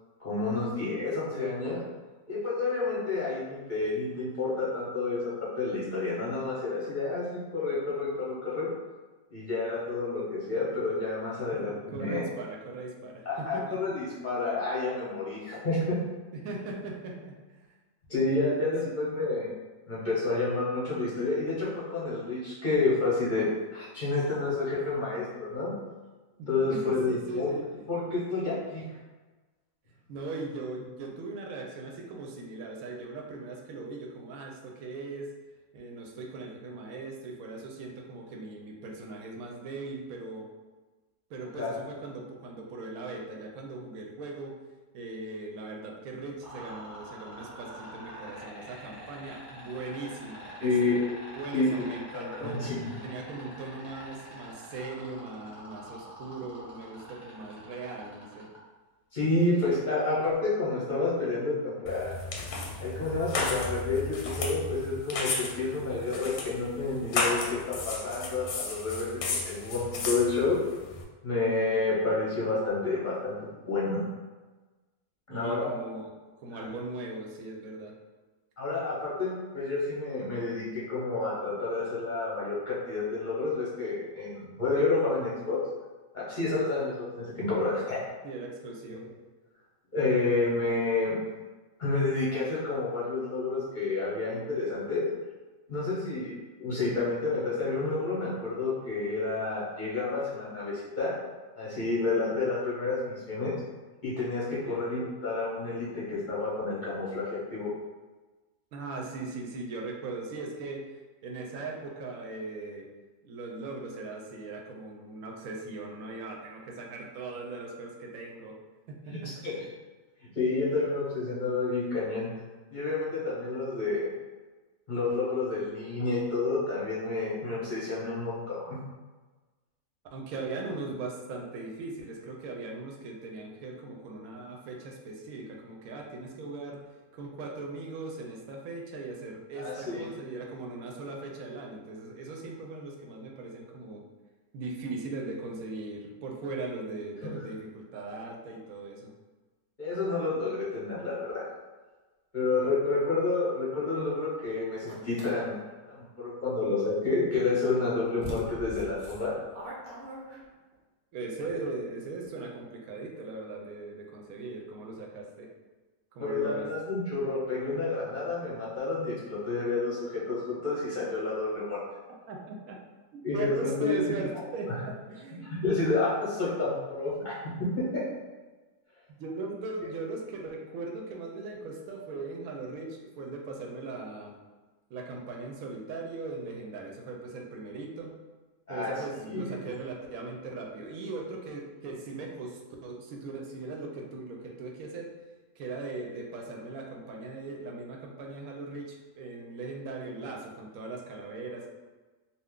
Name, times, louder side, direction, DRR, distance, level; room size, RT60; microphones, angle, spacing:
voice 1, 0.2-1.8 2.3-8.7 9.3-12.2 13.2-16.0 18.1-19.5 19.9-25.7 26.5-27.5 27.9-28.8 41.5-41.7 50.6-51.0 51.5-51.8 52.1-52.9 59.1-62.1 62.8-70.6 71.2-73.3 73.7-74.0 75.3-75.7 76.5-76.7 78.6-85.6 86.1-88.0 88.9-89.0 89.9-91.2 91.8-95.1 95.7-101.2 101.6-103.5 104.0-107.7 119.1-119.6 120.4-122.3 122.7-124.1 124.9-128.8 139.6-140.0 147.2-147.3 149.8-151.4 152.3-155.6 155.9-159.4 166.2-171.8 173.2-174.4 174.7-174.8 175.4-178.0 188.7-189.5, left 3 dB, 45° left, -8 dB, 0.6 m, -29 dB
voice 2, 11.7-14.0 16.3-17.6 18.8-18.9 26.4-27.8 30.1-35.3 35.7-40.5 41.3-44.5 44.9-51.1 51.3-52.6 53.0-58.5 75.3-76.1 76.4-77.9 88.2-89.0 104.6-104.8 108.7-110.8 111.2-112.9 113.2-118.6 118.9-119.4 130.1-136.8 137.1-144.0 144.5-149.1 161.1-165.5 166.1-166.7 172.3-172.8 173.3-175.5 179.1-184.3 184.9-188.1 188.7-195.1 195.6-201.7, right 3 dB, 75° right, 0 dB, 1.0 m, -39 dB
sound 1, 46.4-58.6 60.2-60.3, equal, ahead, 0.7 m, -46 dB
sound 2, 61.9-71.0, left 3 dB, 85° left, 1.1 m, -34 dB
sound 3, 154.9-155.3 157.5-157.6 158.2-160.7, equal, 55° right, 0.7 m, -41 dB
2.6 x 2.3 x 3.5 m, 1.3 s
omnidirectional pair, 1.6 m